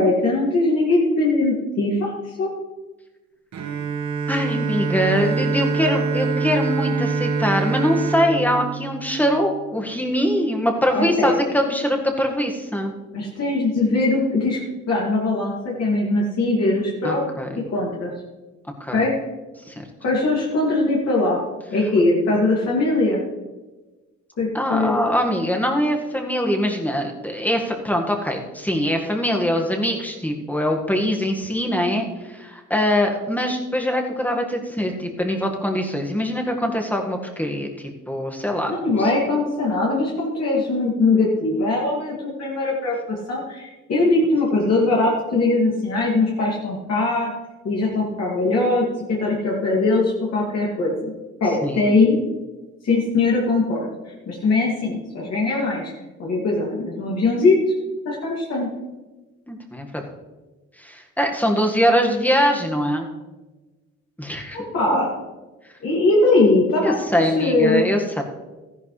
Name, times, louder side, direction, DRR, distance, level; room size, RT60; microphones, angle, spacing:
voice 1, 0.0-2.5 10.9-11.3 13.1-14.6 14.9-17.2 17.7-18.1 18.9-19.1 20.0-21.4 21.7-23.2 24.4-25.0 38.7-47.3 47.6-51.1 51.4-52.2 52.8-53.9 54.3-55.9 56.2-57.7 58.0-58.7 64.5-65.2 65.8-67.8, left 2 dB, 55° left, -5 dB, 2.5 m, -21 dB
Bowed string instrument, 3.5-9.5, right 4 dB, 65° right, 1.3 m, -25 dB
voice 2, 4.3-12.9 17.0-17.6 18.8-19.1 19.7-19.9 24.5-38.7 39.0-39.1 51.6-51.9 59.5-60.0 60.8-63.1 64.2-64.6 66.8-68.2, equal, 5° left, 2 dB, 1.8 m, -23 dB
14.0 x 11.0 x 3.3 m, 1.2 s
cardioid pair, 90°, 30 cm